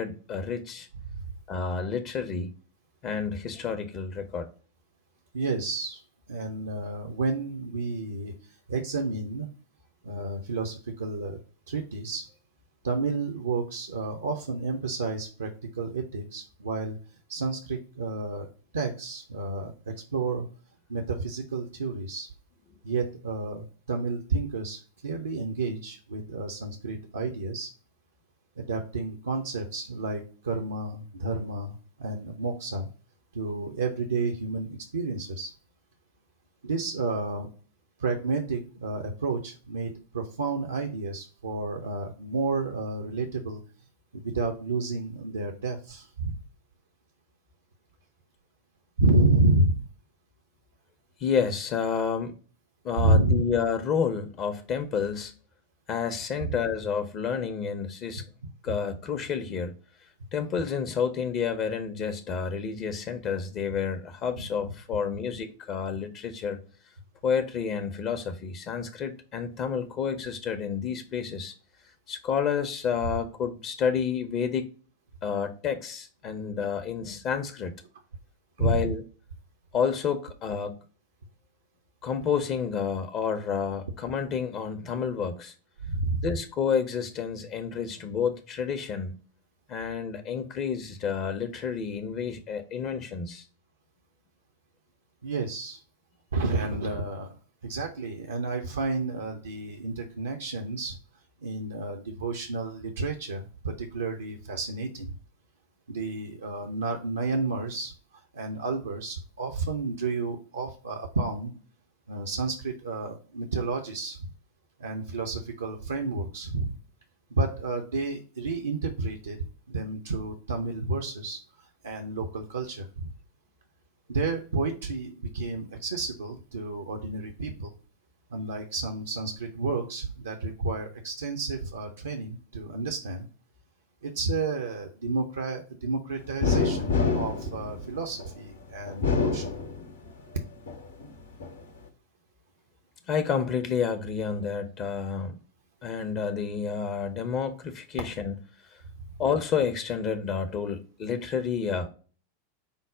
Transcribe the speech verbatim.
a rich uh, literary and historical record. Yes, and uh, when we examine uh, philosophical uh, treatises, Tamil works uh, often emphasize practical ethics, while Sanskrit uh, texts uh, explore metaphysical theories. Yet, uh, Tamil thinkers clearly engage with uh, Sanskrit ideas, adapting concepts like karma, dharma, and moksha to everyday human experiences. This uh, pragmatic uh, approach made profound ideas for uh, more uh, relatable without losing their depth. Yes, um, uh, the uh, role of temples as centers of learning in, is uh, crucial here. Temples in South India weren't just uh, religious centers, they were hubs of, for music, uh, literature, poetry, and philosophy. Sanskrit and Tamil coexisted in these places. Scholars uh, could study Vedic uh, texts and uh, in Sanskrit while also uh, composing uh, or uh, commenting on Tamil works. This coexistence enriched both tradition and increased uh, literary inva- uh, inventions. Yes, and uh, exactly. And I find uh, the interconnections in uh, devotional literature particularly fascinating. The uh, Na- Nayanmars and Albers often drew off, uh, upon uh, Sanskrit uh, mythologies and philosophical frameworks, but uh, they reinterpreted them through Tamil verses and local culture. Their poetry became accessible to ordinary people, unlike some Sanskrit works that require extensive uh, training to understand. It's a democra- democratization of uh, philosophy and emotion. I completely agree on that. Uh, and uh, the uh, democratization also extended uh, to literary uh,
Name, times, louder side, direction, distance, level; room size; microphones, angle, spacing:
voice 1, 0.0-0.9 1.5-2.5 3.0-4.5 51.2-52.4 52.8-55.3 55.9-58.2 58.6-59.8 60.3-66.6 67.2-71.5 72.1-74.7 75.2-77.7 78.6-79.0 79.7-80.8 82.0-85.5 86.2-89.1 89.7-93.5 143.1-145.4 145.8-148.3 148.7-148.8 149.2-151.9, left 6 dB, 35° left, 0.5 m, -30 dB
voice 2, 5.3-6.0 6.3-9.5 10.0-11.4 11.7-12.3 12.8-17.0 17.3-18.5 18.7-20.5 20.9-22.3 22.8-27.7 28.6-32.9 33.3-35.5 36.6-37.5 38.0-43.6 44.1-46.4 49.0-49.8 53.0-53.4 56.4-56.5 64.4-64.5 78.6-78.8 85.9-86.2 95.2-95.8 96.3-97.4 97.6-101.0 101.4-105.2 105.9-111.5 112.1-114.3 114.8-116.7 117.3-119.4 119.7-123.1 124.1-127.7 128.3-133.3 134.0-139.6, right 3 dB, 70° right, 0.5 m, -30 dB
sound 1, 136.4-138.3 138.9-140.2 140.7-141.5, left 4 dB, 70° left, 0.8 m, -27 dB
5.2 x 2.0 x 4.7 m
figure-of-eight pair, 90°, 0 cm